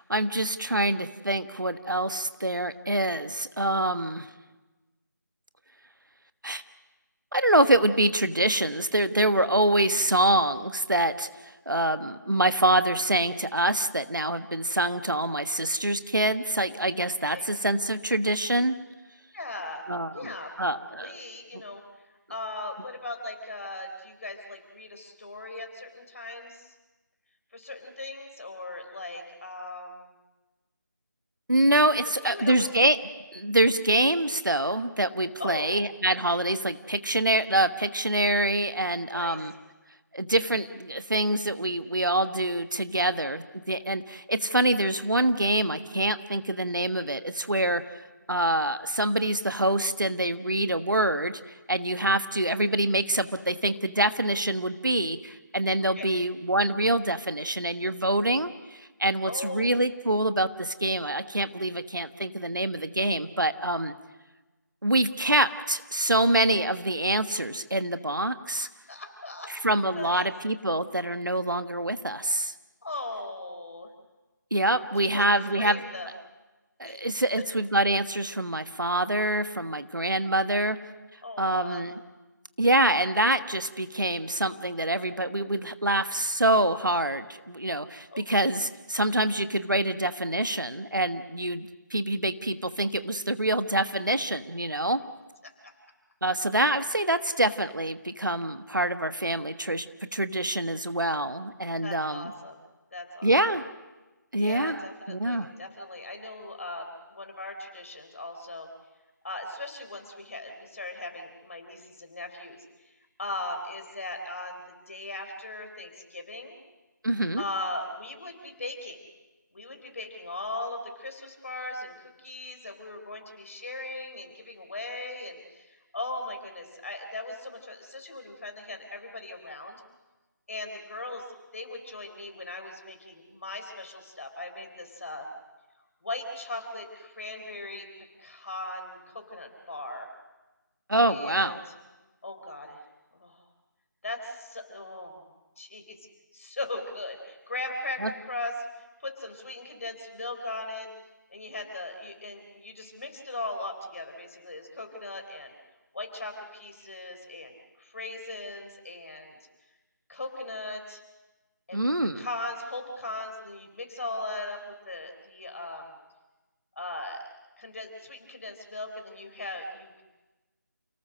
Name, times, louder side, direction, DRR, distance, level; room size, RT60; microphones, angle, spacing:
voice 1, 0.0-4.3 6.4-6.6 7.3-18.7 19.9-20.3 20.6-21.2 31.5-33.0 33.3-39.5 40.1-47.8 48.3-51.4 51.7-63.9 64.8-68.7 69.6-72.5 74.5-75.8 76.8-80.8 81.4-82.0 82.6-95.0 96.2-99.9 100.1-102.3 103.2-103.7 104.3-104.8 105.1-105.5 117.0-117.4 140.9-141.6 148.0-148.1 161.7-162.2, right 1 dB, 80° right, 10 dB, 1.4 m, -25 dB
voice 2, 19.3-19.9 20.1-21.8 22.3-26.7 27.5-30.1 32.2-32.7 35.4-35.7 39.1-39.4 56.0-56.1 59.2-59.8 68.9-69.5 69.9-70.3 72.8-73.9 75.1-75.3 75.6-76.1 76.8-77.0 81.2-81.8 88.1-88.3 101.8-102.6 102.9-103.3 104.3-108.7 109.2-116.6 117.4-119.0 119.5-129.8 130.5-131.3 131.5-135.3 136.0-137.9 138.2-140.1 141.1-141.6 142.2-142.8 143.1-143.4 144.0-146.0 146.3-150.9 151.3-155.5 155.9-159.4 160.1-161.0 161.7-161.8 162.2-165.9 166.8-167.2 167.6-170.0, left 2 dB, 45° left, 5 dB, 3.7 m, -38 dB
29.0 x 18.5 x 6.5 m, 1.1 s
figure-of-eight pair, 160°, 10 cm